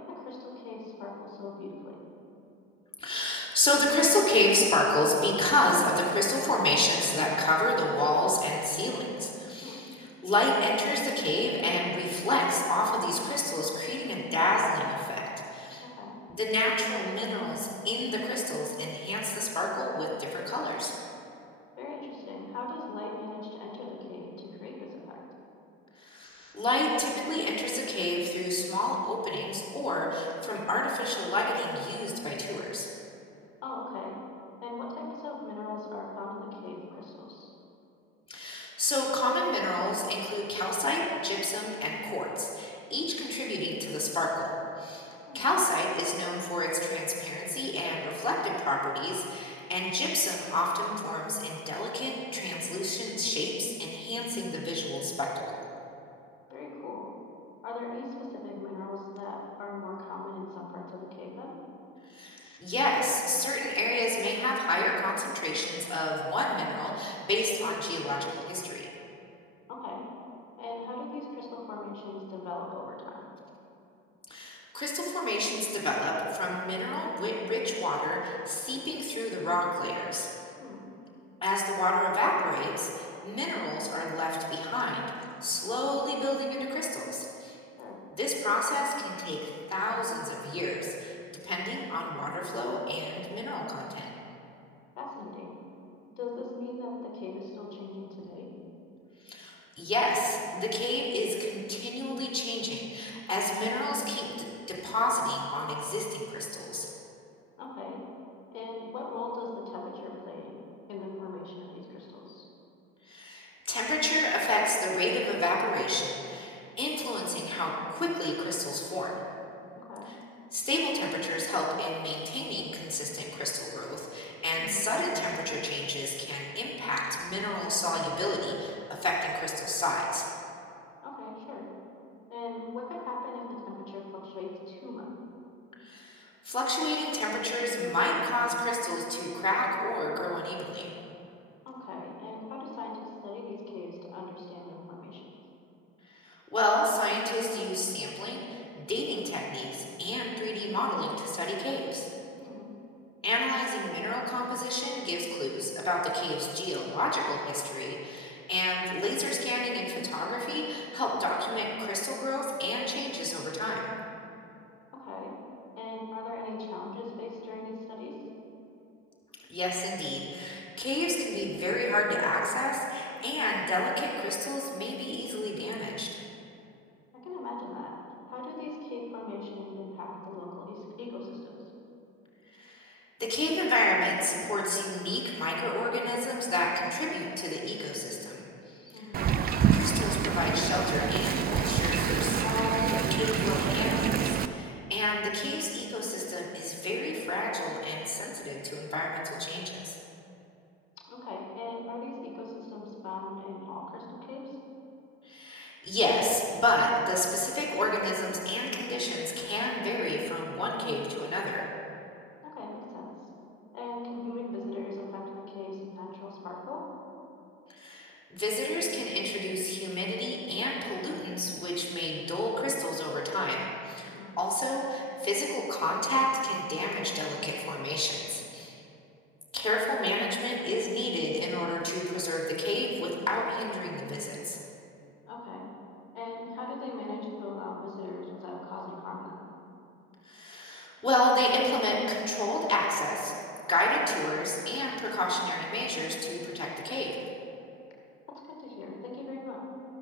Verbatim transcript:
The crystal caves sparkle so beautifully? So the crystal cave sparkles because of the crystal formations that cover the walls and ceilings. Light enters the cave and reflects off of these crystals, creating a dazzling effect. Okay. The natural minerals in the crystals enhance the sparkle with different colors. Very interesting. How does light manage to enter the cave to create this effect? Light typically enters the cave through small openings or from artificial lighting used by tours. Oh, okay. And what types of minerals are found in the cave crystals? So, common minerals include calcite, gypsum, and quartz, each contributing to the sparkle. Hmm. Calcite is known for its transparency and reflective properties, and gypsum often forms in delicate, translucent shapes, enhancing the visual spectacle. Very cool. Are there any specific minerals that are more common in some parts of the cave then? Yes, certain areas may have higher concentrations of one mineral based on geological history. Okay. And how do these crystal formations develop over time? Crystal formations develop from mineral wi- rich water seeping through the rock layers. Hmm. As the water evaporates, minerals are left behind, slowly building into crystals. Sure. This process can take thousands of years, depending on water flow and mineral content. Fascinating. Does this mean that the cave is still changing today? Yes, the cave is continually changing as minerals keep d- depositing on existing crystals. Okay. And what role does the temperature play in the formation of these crystals? Temperature affects the rate of evaporation, influencing how quickly crystals form. Okay. Stable temperatures help in maintaining consistent crystal growth, and sudden temperature changes can impact mineral solubility, affecting crystal size. Okay, sure. And what could happen if the temperature fluctuates too much? Fluctuating temperatures might cause crystals to crack or grow unevenly. Okay. And how do scientists study these caves to understand their formations? Well, scientists use sampling, dating techniques, and three D modeling to study caves. Hmm. Analyzing mineral composition gives clues about the cave's geological history, and laser scanning and photography help document crystal growth and changes over time. Okay. And are there any challenges faced during these studies? Yes, indeed. Caves can be very hard to access, and delicate crystals may be easily damaged. I can imagine that. How do these cave formations impact the local ec- ecosystems? The cave environment supports unique microorganisms that contribute to the ecosystem. Hmm. Crystals provide shelter and moisture for small cave-dwelling animals, and the cave's ecosystem is very fragile and sensitive to environmental changes. Okay. And are these ecosystems found in all crystal caves? Yes, but the specific organisms and conditions can vary from one cave to another. Okay, makes sense. And can human visitors affect the cave's natural sparkle? Visitors can introduce humidity and pollutants, which may dull crystals over time. Hmm. Also, physical contact can damage delicate formations. Careful management is needed in order to preserve the cave without hindering the visits. Okay. And how do they manage to allow visitors without causing harm then? Well, they implement controlled access, guided tours, and precautionary measures to protect the cave. That's good to hear. Thank you very much.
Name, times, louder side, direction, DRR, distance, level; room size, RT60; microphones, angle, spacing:
voice 1, 0.0-2.0 9.6-9.8 15.8-16.2 21.8-25.2 33.6-34.2 34.6-37.5 45.3-45.5 56.5-57.1 57.6-61.5 69.7-70.1 70.6-73.3 80.6-80.8 87.8-88.0 95.0-95.6 96.2-98.4 107.6-108.0 108.5-110.6 110.9-112.5 119.7-120.1 124.6-124.9 131.0-131.7 132.3-135.1 141.7-145.3 152.4-152.7 164.9-165.3 165.8-168.1 177.2-177.9 178.3-181.6 188.9-189.3 201.1-204.6 212.4-213.1 213.7-216.8 224.1-224.3 235.3-235.7 236.1-239.4 248.3-249.6, left 3 dB, 70° left, 0 dB, 2.2 m, -40 dB
voice 2, 3.0-15.2 15.5-15.8 16.4-20.9 26.0-32.9 38.3-45.1 45.3-55.6 62.1-68.9 74.3-80.3 81.4-87.6 88.1-91.2 91.4-94.1 99.2-106.9 113.1-119.2 120.5-130.3 135.8-140.9 146.2-152.1 153.2-163.9 169.5-176.2 182.5-189.1 189.7-200.0 205.2-211.6 217.7-228.8 229.5-234.6 240.2-243.3 243.7-247.1, left 1 dB, 15° left, -2 dB, 3.4 m, -30 dB
Wind, 189.1-194.4, right 8 dB, 30° right, 0.6 m, -27 dB
25.0 x 12.5 x 2.6 m, 2.8 s
figure-of-eight pair, 65°, 31 cm